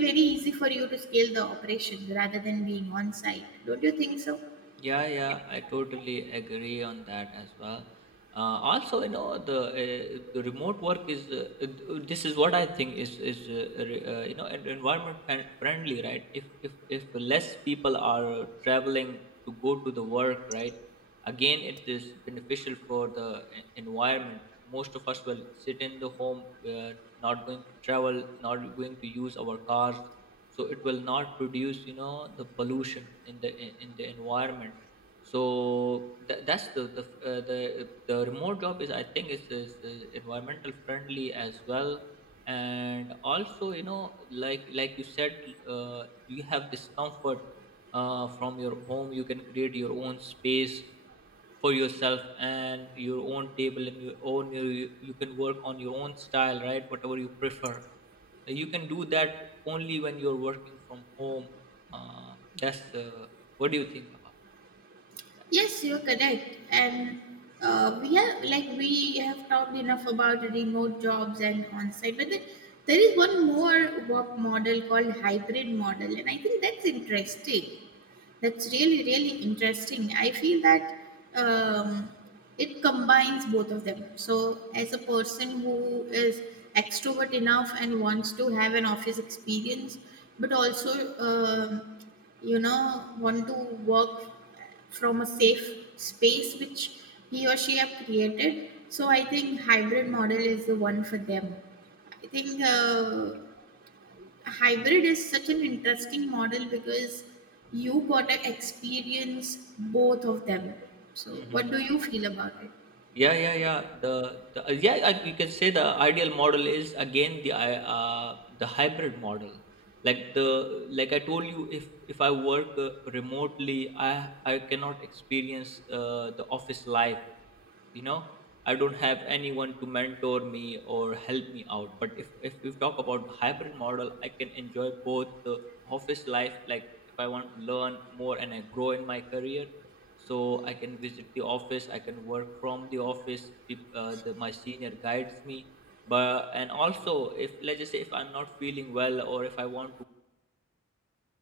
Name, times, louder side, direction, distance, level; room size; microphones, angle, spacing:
voice 1, 0.0-4.4 65.5-66.4 66.7-67.1 67.6-72.4 72.9-77.6 78.4-80.9 81.3-82.1 82.6-86.3 86.7-89.9 90.4-91.8 92.4-94.1 95.0-95.7 96.0-96.9 97.3-98.6 98.9-101.6 102.3-103.4 104.5-107.1 107.7-110.7 111.2-112.5, right 3 dB, 55° right, 1.2 m, -27 dB
voice 2, 4.8-7.9 8.3-19.2 19.5-20.7 21.2-24.4 24.7-30.1 30.6-34.7 35.3-42.0 42.5-47.5 47.9-50.9 51.6-57.8 58.5-61.5 61.9-63.3 63.6-64.1 110.3-110.4 111.3-111.7 113.2-119.6 120.0-127.3 127.9-128.4 128.7-136.9 137.2-139.7 140.3-145.6 146.1-150.0, right 3 dB, 30° right, 0.9 m, -31 dB
26.0 x 16.0 x 8.7 m
head